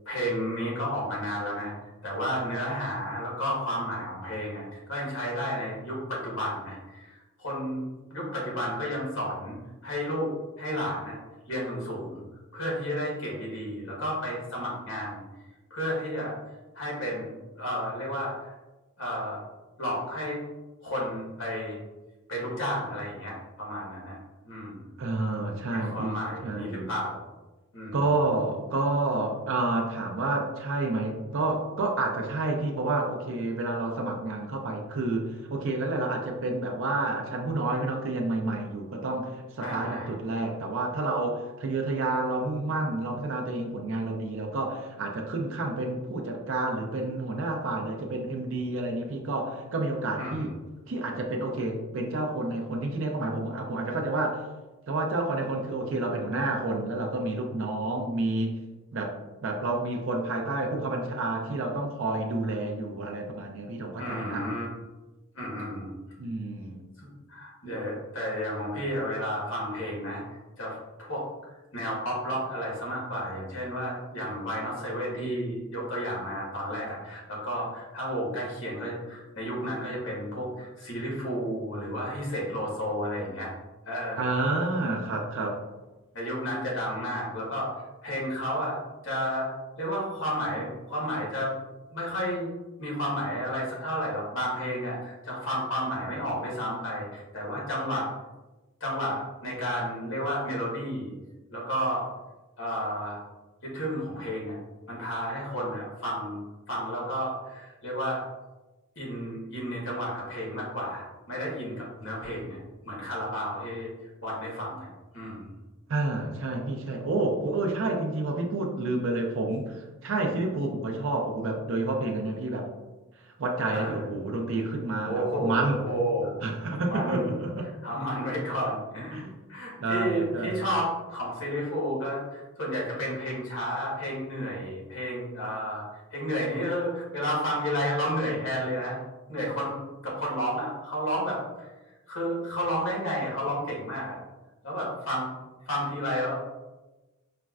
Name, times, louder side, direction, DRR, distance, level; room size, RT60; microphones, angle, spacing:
voice 1, 0.0-1.7 2.0-9.6 9.8-10.3 10.6-11.2 11.5-12.2 12.5-15.2 15.7-16.3 16.7-18.5 19.0-19.4 19.8-20.4 20.8-21.8 22.3-24.2 24.4-24.9 25.7-27.2 27.7-28.1 39.6-40.1 50.2-50.5 64.0-64.7 65.3-65.9 67.0-70.2 70.6-83.5 83.9-84.4 86.1-88.8 89.0-89.5 89.8-91.5 91.9-92.5 92.8-98.1 98.8-101.1 101.5-102.1 102.6-103.2 103.6-104.6 104.9-108.2 108.9-112.6 112.8-113.9 114.2-114.9 115.1-115.5 123.7-124.0 125.1-126.4 126.8-127.3 127.8-129.2 129.5-135.8 136.1-139.0 139.3-139.8 140.0-141.7 142.1-144.2 144.6-145.3 145.7-146.3, equal, 65° left, -4 dB, 1.2 m, -32 dB
voice 2, 25.0-26.2 26.4-26.9 27.9-39.3 39.5-50.5 50.9-54.4 54.9-58.5 58.9-59.1 59.4-64.5 66.2-66.8 84.2-85.6 115.9-122.7 123.4-125.8 126.4-127.7 129.1-129.4 129.8-130.6, right 2 dB, 65° right, 2 dB, 0.4 m, -29 dB
4.1 x 2.1 x 2.3 m, 1.1 s
head